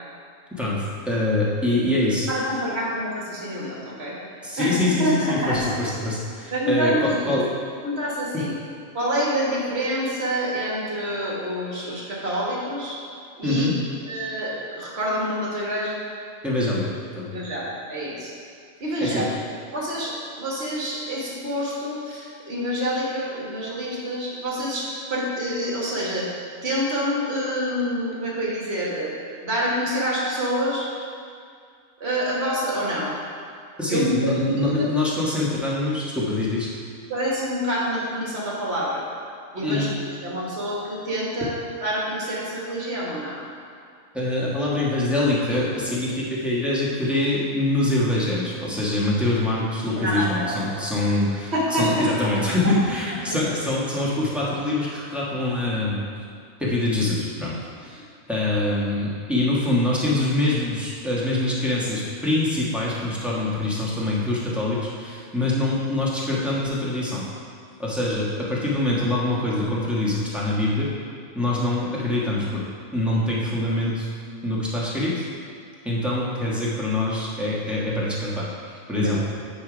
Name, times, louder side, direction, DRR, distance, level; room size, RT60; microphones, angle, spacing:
voice 1, 0.5-2.3 4.4-7.4 8.3-8.5 13.4-13.7 16.4-16.9 17.2-17.3 19.0-19.3 33.8-36.7 39.6-39.9 44.1-56.0 56.6-57.5 57.8-58.0 58.3-67.2 67.8-70.9 71.3-72.6 72.9-74.1 74.4-75.2 75.8-78.5 78.9-79.2, left 2 dB, ahead, -7 dB, 1.1 m, -24 dB
voice 2, 2.3-4.2 4.6-5.7 6.5-7.3 7.8-8.5 8.9-13.0 13.4-13.7 14.0-16.0 17.3-18.3 18.8-19.3 19.7-20.1 20.4-26.3 26.6-29.1 29.4-30.9 32.0-33.1 33.9-34.5 34.8-34.9 37.1-39.0 39.5-39.9 40.2-41.5 41.8-43.4 50.0-50.5 51.5-52.3 79.0-79.2, equal, 50° right, -5 dB, 1.6 m, -27 dB
9.4 x 3.3 x 5.0 m, 2.3 s
omnidirectional pair, 1.4 m